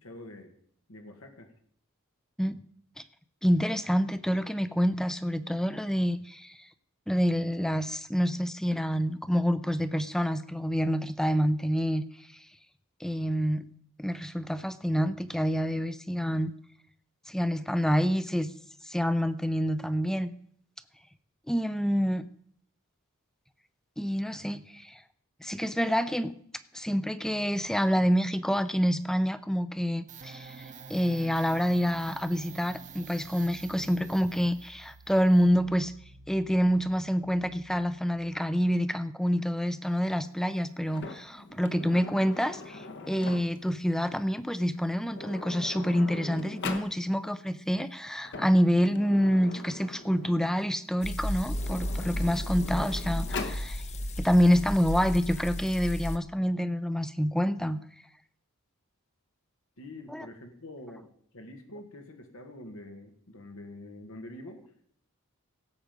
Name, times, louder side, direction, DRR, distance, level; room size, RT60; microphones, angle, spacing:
voice 1, 0.0-0.5 0.9-1.5 59.8-64.6, left 1 dB, 85° left, 4 dB, 1.7 m, -46 dB
voice 2, 3.4-6.6 7.1-12.0 13.0-13.7 14.0-16.5 17.3-18.5 18.9-20.3 21.5-22.2 24.0-25.0 25.4-26.3 26.7-35.9 36.3-53.8 54.2-57.8 60.1-60.3, equal, ahead, 13 dB, 0.5 m, -27 dB
sound 1, 30.1-38.5, right 6 dB, 35° right, 0.9 m, -49 dB
Sliding door, 40.9-43.7 44.7-44.8 45.1-46.9 48.0-50.6 51.4-53.6, left 3 dB, 60° left, 1.2 m, -41 dB
sound 2, 51.0-56.2, equal, 35° left, 0.8 m, -33 dB
17.0 x 7.7 x 5.2 m, 0.64 s
head